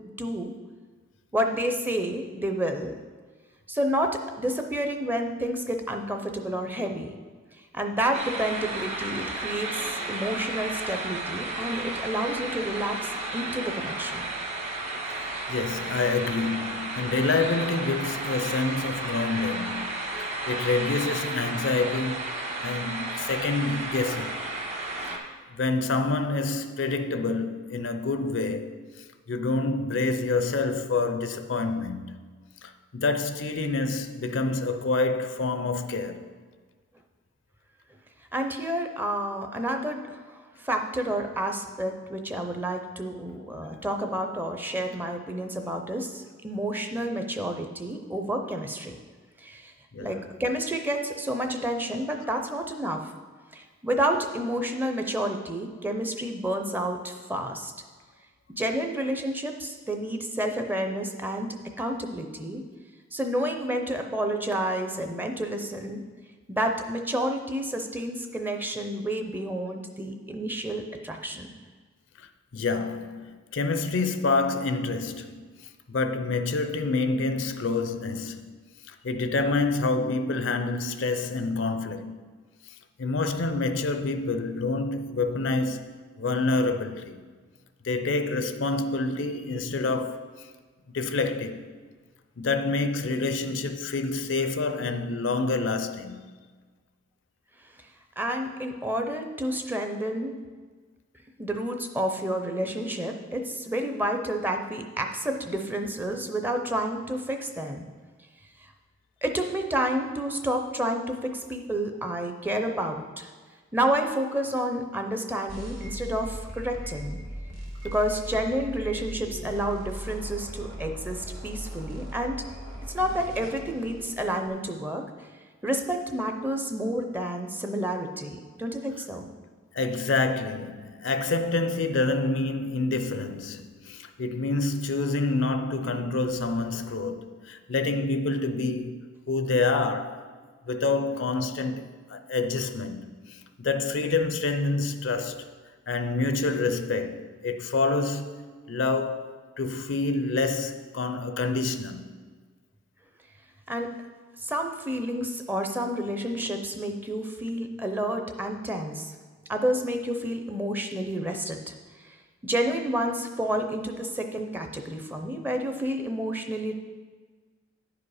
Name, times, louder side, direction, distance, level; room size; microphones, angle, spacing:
voice 1, 0.2-0.5 1.3-2.9 3.7-7.1 7.7-14.3 38.3-49.0 49.4-49.7 50.0-53.1 53.5-57.7 58.5-62.6 63.1-66.0 66.5-71.5 98.2-100.4 101.4-107.9 109.2-113.3 113.7-117.2 117.8-122.4 122.9-125.0 125.6-129.3 153.7-153.9 154.4-159.1 159.5-161.7 162.0-162.2 162.4-166.7, right 1 dB, 10° right, 0.6 m, -30 dB
sound 1, 8.1-25.2, right 2 dB, 35° right, 1.1 m, -33 dB
voice 2, 15.1-24.5 25.0-25.2 25.5-32.1 32.6-36.2 43.6-43.9 49.9-50.2 72.2-72.3 72.5-75.4 75.9-78.4 78.9-82.2 83.0-87.2 87.8-90.5 90.9-91.7 92.4-96.3 129.7-140.3 140.7-145.5 145.9-152.1, left 3 dB, 75° left, 0.5 m, -27 dB
sound 2, 115.5-124.5, right 1 dB, 90° right, 1.8 m, -38 dB
10.5 x 4.9 x 4.8 m
head